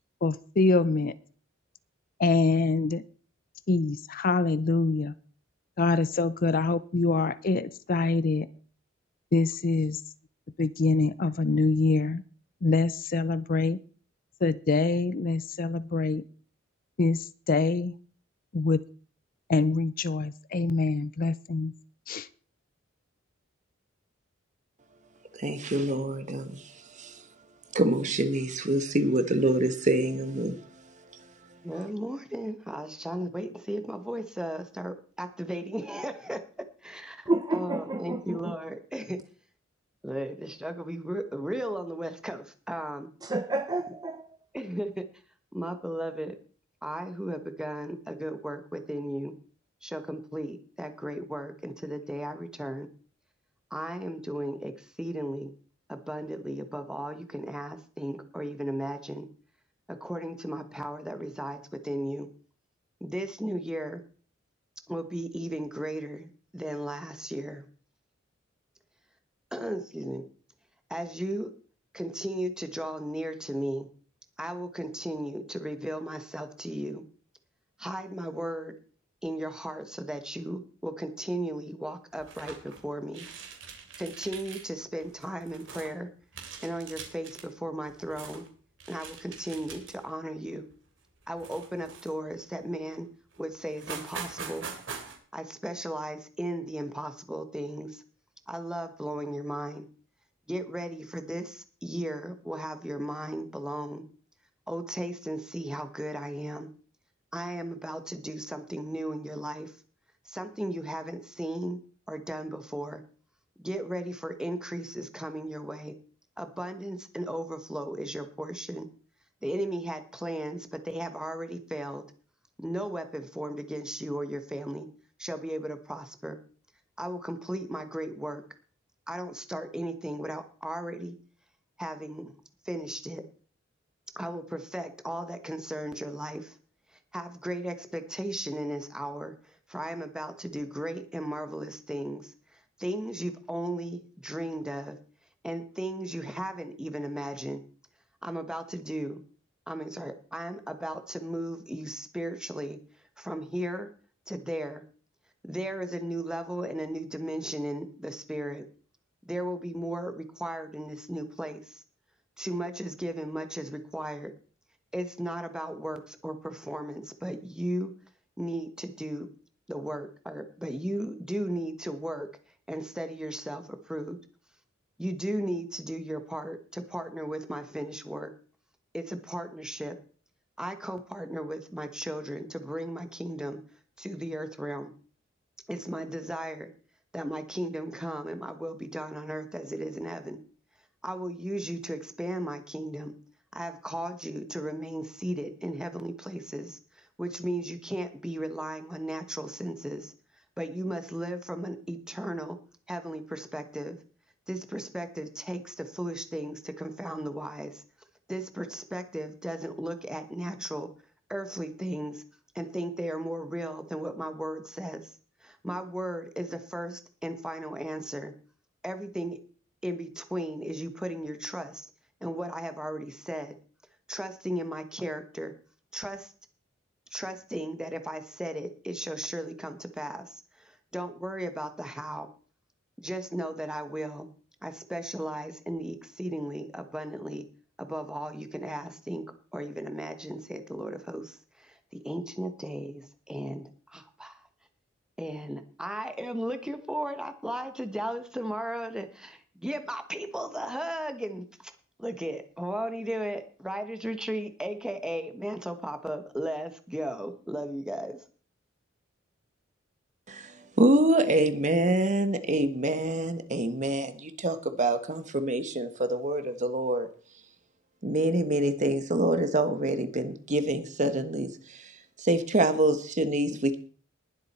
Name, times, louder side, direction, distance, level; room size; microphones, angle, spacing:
voice 1, 0.2-1.1 2.2-3.0 3.7-5.1 5.8-8.5 9.3-10.0 10.6-12.2 12.6-13.8 14.4-16.2 17.0-17.9 18.5-18.8 19.5-21.7 22.1-22.3, left 3 dB, 45° left, 0.5 m, -25 dB
voice 2, 25.4-26.7 27.0-27.2 27.7-30.5 260.3-267.1 268.0-271.9 272.2-273.8, right 1 dB, 40° right, 1.3 m, -26 dB
voice 3, 31.6-36.4 36.8-39.2 40.0-43.1 44.5-45.0 45.5-46.3 46.8-49.3 49.8-52.9 53.7-55.5 55.9-59.3 59.9-62.3 63.0-64.0 64.9-67.7 69.5-70.2 70.9-71.5 71.9-73.9 74.4-77.0 77.8-78.8 79.2-83.3 84.0-86.1 86.6-88.5 88.9-90.7 91.3-93.1 93.4-94.7 95.3-98.0 98.5-99.9 100.5-104.1 104.7-106.7 107.3-109.7 110.2-111.8 112.1-113.0 113.6-115.9 116.4-118.9 119.4-122.0 122.6-124.9 125.2-126.4 127.0-128.4 129.1-131.2 131.8-132.4 132.6-133.2 134.1-136.5 137.1-139.3 139.7-142.3 142.8-145.0 145.4-147.6 148.2-149.2 149.7-152.8 153.2-153.9 154.3-154.8 155.4-158.6 159.3-161.8 162.4-164.3 164.9-167.9 168.4-169.3 169.7-172.3 172.7-174.2 175.0-178.3 178.9-180.0 180.6-183.6 184.0-184.9 185.7-186.7 187.1-190.4 191.0-193.1 193.5-200.1 200.6-202.6 202.9-204.0 204.5-207.8 208.3-210.9 211.3-212.2 212.5-215.1 215.4-218.3 218.8-219.4 219.8-221.9 222.2-223.5 224.1-225.5 225.9-226.3 227.1-232.3 233.0-234.3 234.6-237.4 237.8-239.2 239.5-244.4 245.2-251.7 252.0-258.2, right 1 dB, 5° right, 1.3 m, -36 dB
voice 4, 37.3-38.5 43.2-44.3, right 2 dB, 20° right, 0.5 m, -30 dB
sound 1, 82.2-82.8 83.1-84.6 85.0-85.9 86.3-87.4 87.9-88.5 88.8-90.1 90.5-90.7 91.4-92.3 92.9-93.0 93.3-93.4 93.7-95.2, right 5 dB, 70° right, 3.1 m, -43 dB
20.5 x 7.7 x 4.3 m
head